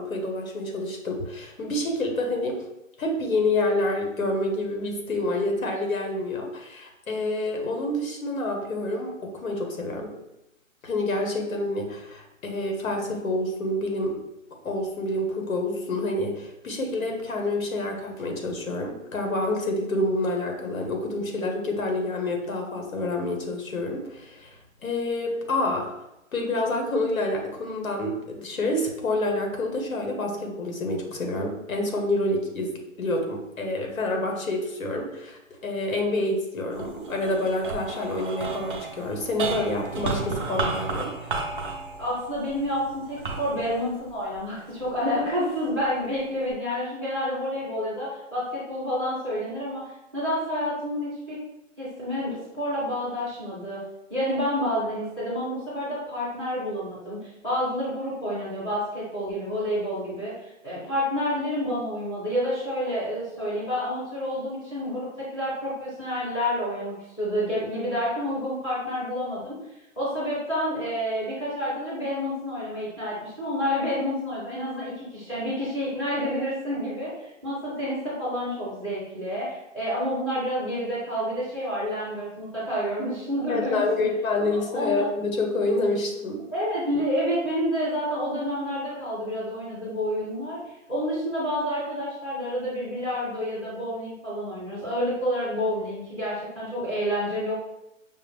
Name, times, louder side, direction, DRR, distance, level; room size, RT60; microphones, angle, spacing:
voice 1, 0.0-2.5 3.0-10.1 10.8-14.2 14.6-25.9 26.3-32.7 33.0-41.3 83.0-83.1 83.5-86.4, left 2 dB, 90° left, 2 dB, 1.2 m, -28 dB
sound 1, 36.7-45.2 45.8-46.5, right 4 dB, 40° right, 0.6 m, -33 dB
voice 2, 42.0-51.4 51.8-53.8 54.1-69.6 69.9-84.1 84.5-85.0 86.5-90.6 90.9-97.5, equal, 5° left, -11 dB, 1.1 m, -29 dB
5.8 x 2.1 x 3.3 m, 0.88 s
hypercardioid pair, 170°, 40 cm